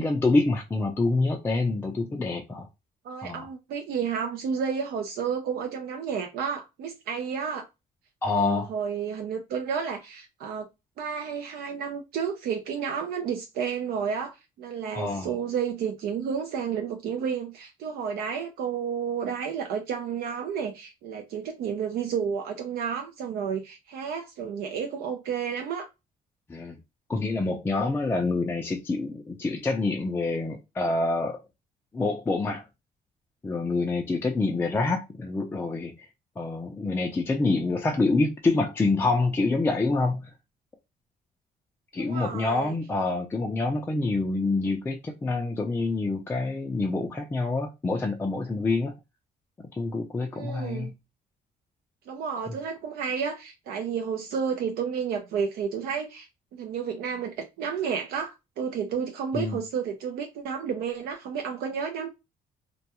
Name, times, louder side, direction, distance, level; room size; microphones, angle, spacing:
voice 1, 0.0-2.7 3.2-3.5 8.2-8.7 15.0-15.4 26.5-26.8 27.1-31.4 31.9-32.6 33.4-35.9 36.4-40.3 41.9-48.9 49.7-50.9 59.3-59.6, left 3 dB, 15° left, 0.3 m, -26 dB
voice 2, 3.0-7.7 8.3-10.7 11.0-25.9 41.9-42.7 50.3-50.9 52.1-62.1, right 7 dB, 85° right, 0.5 m, -31 dB
2.3 x 2.2 x 2.8 m
cardioid pair, 140°, 15 cm